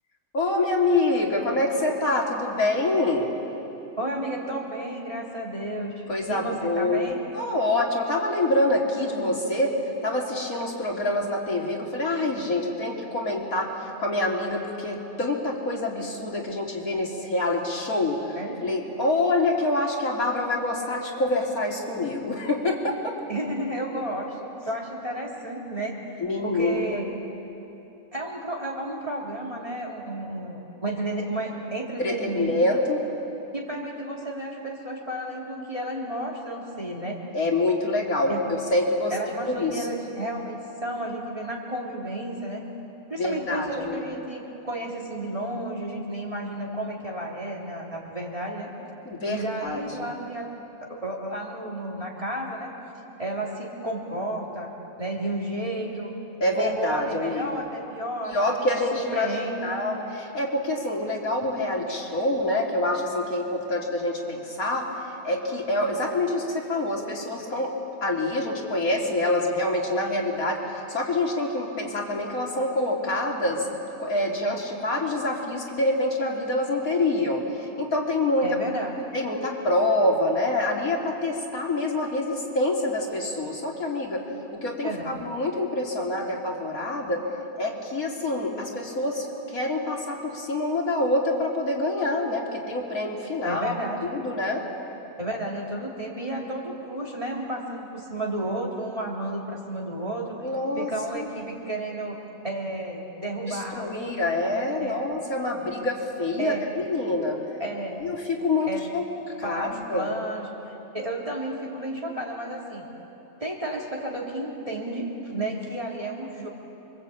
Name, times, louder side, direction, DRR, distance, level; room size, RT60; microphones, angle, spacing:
voice 1, 0.3-3.3 6.1-23.2 26.2-27.0 32.0-33.0 37.3-39.1 39.5-39.9 43.2-44.0 49.1-49.9 56.4-57.6 58.3-59.3 59.6-64.9 65.2-67.8 68.0-73.6 74.0-78.5 79.1-84.3 84.5-87.2 87.6-93.8 94.0-94.7 100.4-101.3 103.5-107.4 108.0-109.1 109.4-110.1, left 2 dB, 85° left, -1 dB, 3.7 m, -26 dB
voice 2, 4.0-7.2 18.3-18.8 23.3-27.1 28.1-32.6 33.5-37.2 38.3-38.4 39.1-42.7 43.1-48.7 49.3-50.5 50.9-52.7 53.2-54.7 55.0-56.1 56.5-59.7 61.9-62.0 78.4-79.0 84.8-85.1 93.4-94.0 95.2-100.4 100.8-104.3 104.8-105.0 106.4-106.6 107.6-108.0 108.6-108.8 109.4-110.5 110.9-112.9 113.4-116.5, right 1 dB, 25° right, -3 dB, 3.2 m, -32 dB
29.0 x 24.0 x 8.6 m, 3.0 s
omnidirectional pair, 1.5 m